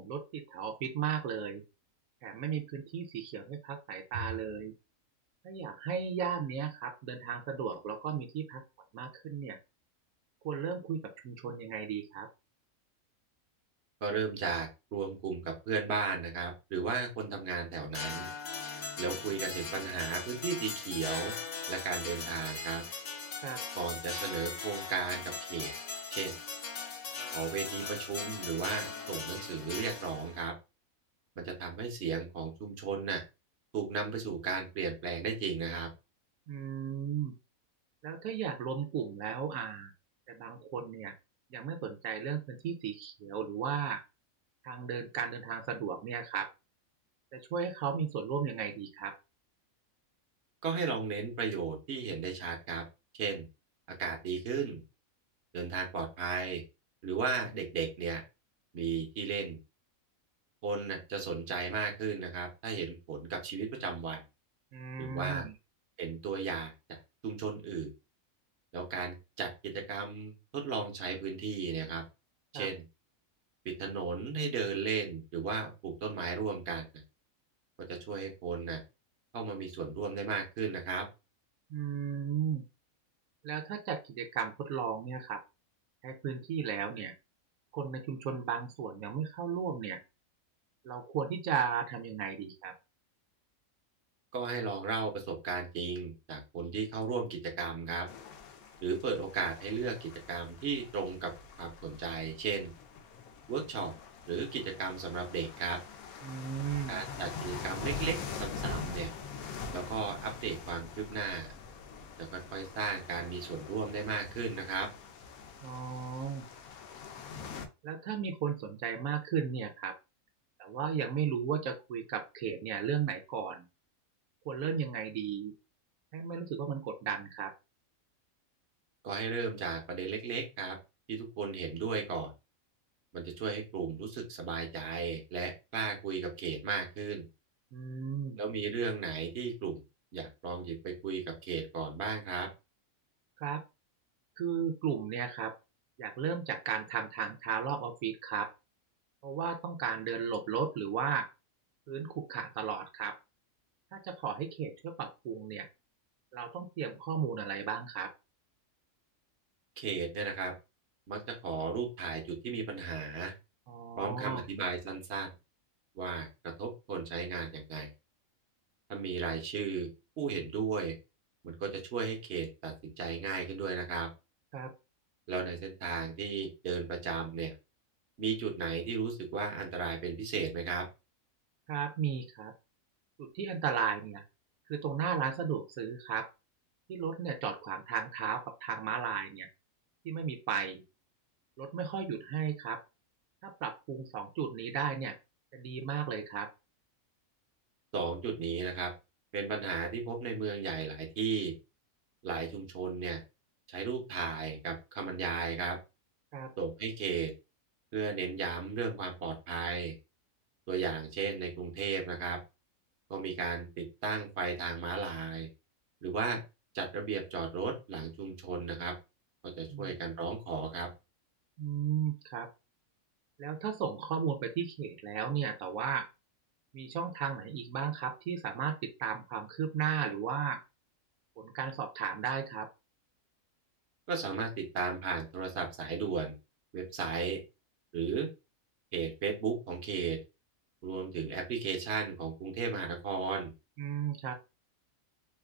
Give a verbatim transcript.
รถติดแถวออฟฟิศมากเลยแถมไม่มีพื้นที่สีเขียวให้พักสายตาเลยถ้าอยากให้ย่านเนี้ยครับเดินทางสะดวกแล้วก็มีที่พักผ่อนมากขึ้นเนี่ยควรเริ่มคุยกับชุมชนยังไงดีครับก็เริ่มจากรวมกลุ่มกับเพื่อนบ้านนะครับหรือว่าคนทำงานแถวนั้นแล้วคุยกันถึงปัญหาพื้นที่สีเขียวและการเดินทางครับครับก่อนจะเสนอโครงการกับเขตเช่นขอเวทีประชุมหรือว่าส่งหนังสือเรียกร้องครับมันจะทำให้เสียงของชุมชนน่ะถูกนำไปสู่การเปลี่ยนแปลงได้จริงนะครับอืมแล้วถ้าอยากรวมกลุ่มแล้วอ่าแต่บางคนเนี่ยยังไม่สนใจเรื่องพื้นที่สีเขียวหรือว่าทางเดินการเดินทางสะดวกเนี่ยครับจะช่วยให้เขามีส่วนร่วมยังไงดีครับก็ให้ลองเน้นประโยชน์ที่เห็นได้ชัดครับเช่นอากาศดีขึ้นเดินทางปลอดภัยหรือว่าเด็กๆเนี่ยมีที่เล่นคนน่ะจะสนใจมากขึ้นนะครับถ้าเห็นผลกับชีวิตประจำวันอืหรือว่ามเห็นตัวอย่างจากชุมชนอื่นแล้วการจัดกิจกรรมทดลองใช้พื้นที่เนี่ยครับเช่นครับปิดถนนให้เดินเล่นหรือว่าปลูกต้นไม้ร่วมกันน่ะก็จะช่วยให้คนน่ะเข้ามามีส่วนร่วมได้มากขึ้นนะครับ อืมแล้วถ้าจัดกิจกรรมทดลองเนี่ยครับใช้พื้นที่แล้วเนี่ยคนในชุมชนบางส่วนยังไม่เข้าร่วมเนี่ยเราควรที่จะทำยังไงดีครับก็ให้ลองเล่าประสบการณ์จริงจากคนที่เข้าร่วมกิจกรรมครับหรือเปิดโอกาสให้เลือกกิจกรรมที่ตรงกับความสนใจเช่นเวิร์กช็อปหรือกิจกรรมสำหรับเด็กครับอืมการจัดกิจกรรมเล็กๆซ้ำๆเนี่ยแล้วก็อัปเดตความคืบหน้าจะค่อยๆสร้างการมีส่วนร่วมได้มากขึ้นนะครับ อ๋อแล้วถ้ามีคนสนใจมากขึ้นเนี่ยครับแต่ว่ายังไม่รู้ว่าจะคุยกับเขตเนี่ยเรื่องไหนก่อนควรเริ่มยังไงดีให้ไม่รู้สึกว่ามันกดดันครับก็ให้เริ่มจากประเด็นเล็กๆครับที่ทุกคนเห็นด้วยก่อนมันจะช่วยให้กลุ่มรู้สึกสบายใจและกล้าคุยกับเขตมากขึ้นอืม แล้วมีเรื่องไหนที่กลุ่มอยากลองหยิบไปคุยกับเขตก่อนบ้างครับครับคือกลุ่มเนี่ยครับอยากเริ่มจากการทำทางเท้ารอบออฟฟิศครับเพราะว่าต้องการเดินหลบรถหรือว่าพื้นขรุขระตลอดครับถ้าจะขอให้เขตช่วยปรับปรุงเนี่ยเราต้องเตรียมข้อมูลอะไรบ้างครับเขตเนี่ยนะครับมักจะขอรูปถ่ายจุดที่มีปัญหาอ๋พร้อมคำออธิบายสั้นๆว่ากระทบคนใช้งานอย่างไรถ้ามีรายชื่อผู้เห็นด้วยมันก็จะช่วยให้เขตตัดสินใจง่ายขึ้นด้วยนะครับครับแล้วในเส้นทางที่เดินประจำเนี่ยมีจุดไหนที่รู้สึกว่าอันตรายเป็นพิเศษไหมครับ ครับมีครับจุดที่อันตรายเนี่ยคือตรงหน้าร้านสะดวกซื้อครับที่รถเนี่ยจอดขวางทางเท้ากับทางม้าลายเนี่ยที่ไม่มีไฟรถไม่ค่อยหยุดให้ครับถ้าปรับปรุงสองจุดนี้ได้เนี่ยจะดีมากเลยครับสองจุดนี้นะครับเป็นปัญหาที่พบในเมืองใหญ่หลายที่หลายชุมชนเนี่ยใช้รูปถ่ายกับคำบรรยายครับครับส่งให้เขตเพื่อเน้นย้ำเรื่องความปลอดภัยตัวอย่างเช่นในกรุงเทพนะครับก็มีการติดตั้งไฟทางม้าลายหรือว่าจัดระเบียบจอดรถหลังชุมชนนะครับก็จะช่วยกันร้องขอครับ อืมครับแล้วถ้าส่งข้อมูลไปที่เขตแล้วเนี่ยแต่ว่ามีช่องทางไหนอีกบ้างครับที่สามารถติดตามความคืบหน้าหรือว่าผลการสอบถามได้ครับก็สามารถติดตามผ่านโทรศัพท์สายด่วนเว็บไซต์หรือเพจเฟซบุ๊กของเขตรวมถึงแอปพลิเคชันของกรุงเทพมหานครอืมครับ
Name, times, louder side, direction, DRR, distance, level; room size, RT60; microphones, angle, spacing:
voice 1, 0.0-1.6 2.2-4.7 5.4-8.6 8.9-9.6 10.4-12.3 23.4-23.6 36.5-37.4 38.0-39.9 40.3-41.1 41.5-44.0 44.6-46.5 47.3-49.2 64.7-65.5 72.5-72.7 81.7-82.7 83.4-85.4 86.0-87.1 87.7-90.0 90.8-92.8 106.2-107.0 115.6-116.5 117.8-120.0 120.6-123.7 124.5-125.5 126.1-127.5 137.7-138.4 143.4-143.6 144.4-145.5 146.0-148.5 149.2-151.3 151.9-153.2 153.9-155.7 156.3-158.1 163.7-164.4 174.5-174.7 181.7-182.5 183.2-184.2 184.7-186.3 186.9-189.5 190.0-190.8 191.6-192.8 193.4-195.2 195.5-196.5 206.3-206.5 219.7-220.0 221.6-222.5 223.4-226.1 226.7-230.6 231.4-232.7 243.8-244.3, right 7 dB, 90° right, 5 dB, 1.1 m, -35 dB
voice 2, 14.0-18.3 19.0-21.3 21.7-22.8 23.8-25.7 26.1-26.4 27.3-30.5 31.4-33.2 33.7-35.9 50.6-52.8 53.2-53.5 54.0-54.8 55.5-56.6 57.0-58.2 58.7-59.6 60.6-64.2 65.0-65.4 66.0-67.0 67.2-67.9 68.7-72.0 72.5-72.8 73.6-76.9 77.9-78.8 79.3-81.0 94.3-98.1 98.8-101.3 101.6-102.7 103.5-103.9 104.3-105.8 106.9-109.1 109.7-111.5 112.2-114.9 129.0-130.8 131.1-132.3 133.1-137.3 138.4-139.8 140.1-142.5 159.8-160.5 161.1-163.3 164.0-165.3 166.0-166.3 166.6-167.9 168.9-169.9 170.2-170.9 171.4-174.1 175.3-177.5 178.2-180.9 197.9-198.9 199.3-201.5 202.2-203.2 203.7-205.8 206.6-207.3 207.9-209.9 210.7-212.4 213.1-215.5 216.0-216.4 216.7-218.9 219.6-220.9 234.1-236.3 236.7-237.4 237.9-238.3 238.9-240.2 240.8-243.5, right 5 dB, 55° right, 2 dB, 1.1 m, -35 dB
sound 1, 17.9-30.4, left 5 dB, 65° left, 1.3 m, -40 dB
sound 2, 98.1-117.7, left 5 dB, 85° left, 1.1 m, -44 dB
3.1 x 2.4 x 3.4 m, 0.28 s
omnidirectional pair, 1.5 m